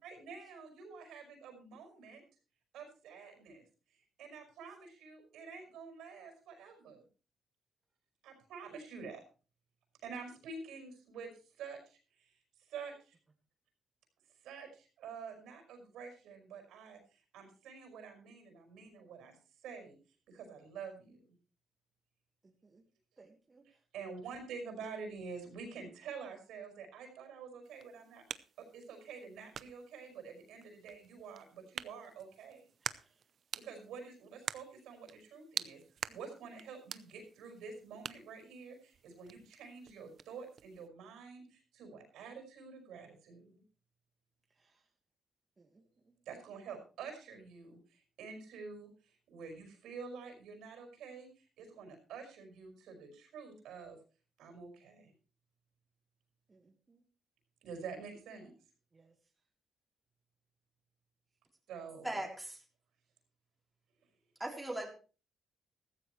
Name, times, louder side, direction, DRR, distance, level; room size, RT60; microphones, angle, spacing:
voice 1, 0.0-2.2 2.7-3.6 4.2-7.0 8.2-9.2 10.0-11.3 11.6-13.2 14.4-20.0 20.3-21.3 23.7-32.7 33.5-35.8 36.1-43.6 46.3-54.0 54.4-55.1 57.6-58.5 61.7-62.2, right 5 dB, 85° right, 5 dB, 5.3 m, -48 dB
voice 2, 22.4-22.8 23.2-23.8 32.8-33.2 36.1-36.2 44.5-44.9 45.6-46.2 56.5-57.0 58.9-59.1, right 3 dB, 30° right, 2 dB, 1.8 m, -65 dB
sound 1, 27.6-40.9, right 7 dB, 55° right, 0.7 m, -47 dB
voice 3, 62.0-62.6 64.4-64.9, right 1 dB, 5° right, 0 dB, 3.7 m, -38 dB
14.5 x 14.5 x 3.2 m, 0.35 s
cardioid pair, 90°, 0 cm